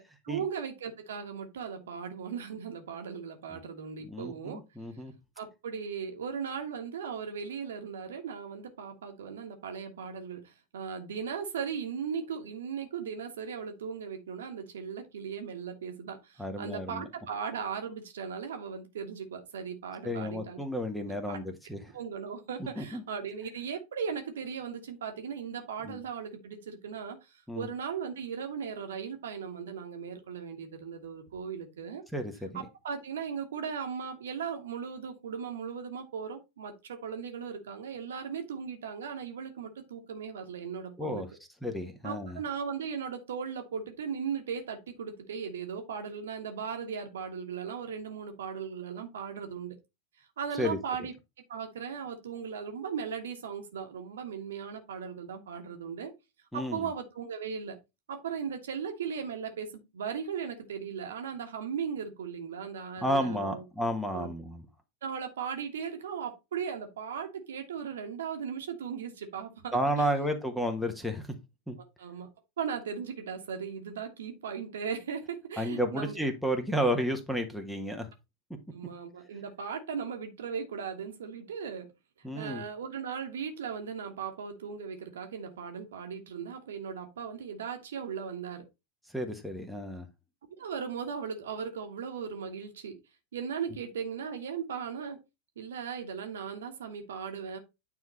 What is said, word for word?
இ தூங்க வைக்கிறதுக்காக மட்டும் அத பாடுவோம் நாங்க அந்த பாடல்கள ம். பாடுறது உண்டு இப்பவும். ம்ஹ்ம், ம்ஹ்ம். அப்படி ஒரு நாள் வந்து அவர் வெளியில இருந்தாரு. நான் வந்து பாப்பாக்கு வந்து அந்த பழைய பாடல்கள் அ தினசரி இன்னிக்கும் இன்னைக்கும் தினசரி அவள தூங்க வைக்கணும்னா, அந்த செல்ல கிளியே மெல்ல பேசுதான். அருமை, அந்த அருமை. பாட்ட பாட ஆரம்பிச்சுட்டனாலே அவ வந்து தெரிஞ்சுக்குவா. சரி பாட்டு சரி நம்ம பாடிட்டாங்க. தூங்க வேண்டிய இந்த நேரம் பாட்டு வந்துருச்சு. தூங்கணும் அப்படின்னு. இது எப்படி எனக்கு தெரிய வந்துச்சுன்னு பார்த்தீங்கன்னா, இந்த பாடல் ம். தான் அவளுக்கு பிடிச்சிருக்குன்னா, ஒரு ம். நாள் வந்து இரவு நேரம் ரயில் பயணம் வந்து நாங்க மேற்கொள்ள வேண்டியது இருந்தது ஒரு கோவிலுக்கு. சரி, சரி. அப்ப பார்த்தீங்கன்னா, எங்க கூட அம்மா எல்லாம் முழுவதும் குடும்பம் முழுவதுமா போறோம். மற்ற குழந்தைகளும் இருக்காங்க. எல்லாருமே தூங்கிட்டாங்க. ஆனா இவளுக்கு மட்டும் தூக்கமே வரல, என்னோட ஓ! பொண்ணுக்கு. சரி. ஆ. அப்புறம் நான் வந்து என்னோட தோள்ல போட்டுட்டு நின்னுட்டே தட்டி குடுத்துட்டே ஏதேதோ பாடல்கள் நான் இந்த பாரதியார் பாடல்கள் எல்லாம் ஒரு ரெண்டு, மூணு பாடல்கள் எல்லாம் பாடுறது உண்டு. சரி, அதெல்லாம் சரி. பாடி பாடி பார்க்குறேன். அவ தூங்கல. அது ரொம்ப மெலடி சாங்ஸ் தான். ரொம்ப மென்மையான பாடல்கள் தான் பாடுறது உண்டு. அப்பவும் ம். அவ தூங்கவே இல்ல. அப்புறம் இந்த செல்லக்கிளியே மெல்ல பேசு வரிகள் எனக்கு தெரியல. ஆனா அந்த ஹம்மிங் இருக்கும் இல்லீங்களா? அந்த அந்த ஆமா, ஆமா, ஆமா, ஆமா. நான் அவள பாடிட்டே இருக்கேன். அவ அப்படியே அந்த பாட்டு கேட்டு ஒரு ரெண்டாவது நிமிஷம் தூங்கிருச்சு பாப்பா. தானாகவே தூக்கம் வந்துருச்சு. ஆமா. அப்ப நான் தெரிஞ்சுக்கிட்டேன். சரி இதுதான் கீ பாயிண்ட்டு. அங்க நம் புடிச்சு இப்ப வரைக்கும் அத யூஸ் பண்ணிட்டு இருக்கீங்க. ஆமா, ஆமா. இந்த பாட்ட நம்ம விட்டுறவே கூடாதுன்னு சொல்லிட்டு, அ ம். ஒரு நாள் வீட்ல வந்து நான் பாப்பாவ தூங்க வைக்கிறதுக்காக இந்த பாடல் பாடிட்டு இருந்தேன். அப்ப என்னோட அப்பா வந்து எதார்ச்சியா உள்ள வந்தாரு. சரி, சரி. ஆ. உள்ள வரும்போது அவளுக்கு அவருக்கு அவ்வளவு ஒரு மகிழ்ச்சி. என்னான்னு ம். கேட்டீங்கன்னா, "ஏன்பா?"ன்னா, "இல்ல இதெல்லாம் நான் தான் சாமி பாடுவேன்.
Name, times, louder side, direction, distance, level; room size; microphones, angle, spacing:
voice 1, 0.0-4.6 5.4-20.6 21.3-21.4 21.9-32.0 32.5-41.2 42.0-49.8 50.4-51.1 51.5-56.1 56.5-57.8 58.1-63.6 64.1-64.3 65.0-70.2 72.0-72.3 72.6-76.2 78.7-81.9 82.3-88.7 90.6-93.0 93.3-95.2 95.6-97.6, right 6 dB, 60° right, 1.4 m, -37 dB
voice 2, 4.0-5.1 16.4-17.1 20.0-21.8 22.8-23.0 25.8-26.0 27.5-27.7 32.1-32.6 41.0-41.3 41.6-42.4 50.6-50.8 56.5-56.9 63.0-64.6 69.7-71.3 71.7-71.8 75.6-78.1 82.2-82.6 89.1-90.1, equal, ahead, 1.3 m, -32 dB
9.4 x 3.6 x 4.3 m
figure-of-eight pair, 90°, 0 cm